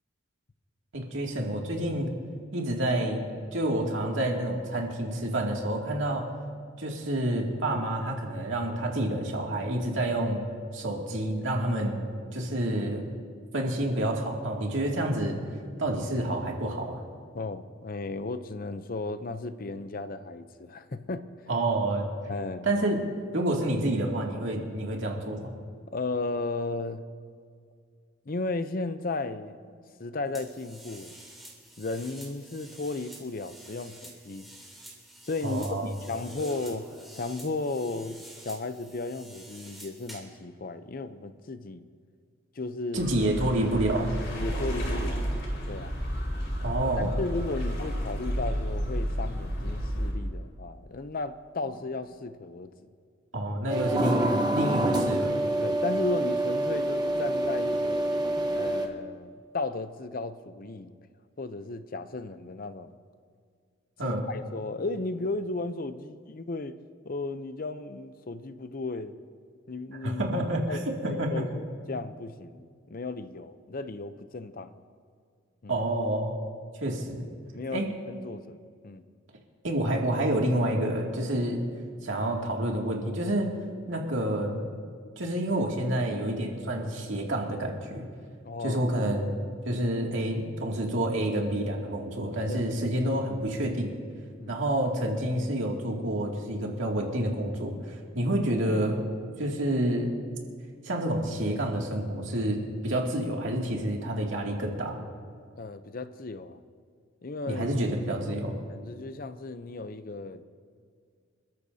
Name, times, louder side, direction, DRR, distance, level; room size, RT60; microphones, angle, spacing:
voice 1, 0.9-2.1 2.5-3.2 3.5-6.3 6.8-10.4 10.7-12.0 12.3-13.0 13.5-15.4 15.8-17.0 21.5-22.1 22.6-23.1 23.3-25.5 35.4-35.9 42.9-44.1 46.6-47.1 53.3-55.3 64.0-64.3 70.0-70.8 71.0-71.3 75.7-76.3 76.8-77.3 77.7-77.9 79.6-81.6 82.0-83.5 83.9-84.7 85.2-88.0 88.6-89.3 89.6-93.9 94.5-99.0 99.4-100.1 100.8-105.0 107.5-108.5, right 1 dB, 70° right, -1 dB, 2.4 m, -28 dB
voice 2, 17.3-21.3 22.3-22.7 25.9-27.0 28.3-29.6 30.0-31.2 31.8-34.5 35.2-41.8 42.5-43.3 44.4-45.2 45.7-46.0 47.0-52.7 55.6-58.2 58.5-61.0 61.4-62.9 64.0-66.8 67.1-69.1 69.7-70.4 70.7-74.8 75.6-75.8 77.5-79.0 88.4-88.9 92.5-92.7 94.4-94.6 102.8-103.0 105.6-106.6 107.2-107.7 108.7-110.4, left 3 dB, 45° left, 11 dB, 0.6 m, -35 dB
sound 1, 30.3-40.4, right 1 dB, ahead, 2.9 m, -48 dB
sound 2, 43.0-50.1, equal, 65° left, 4.7 m, -31 dB
sound 3, 53.7-58.9, right 1 dB, 20° right, 1.0 m, -27 dB
27.5 x 13.5 x 2.8 m, 2.1 s
head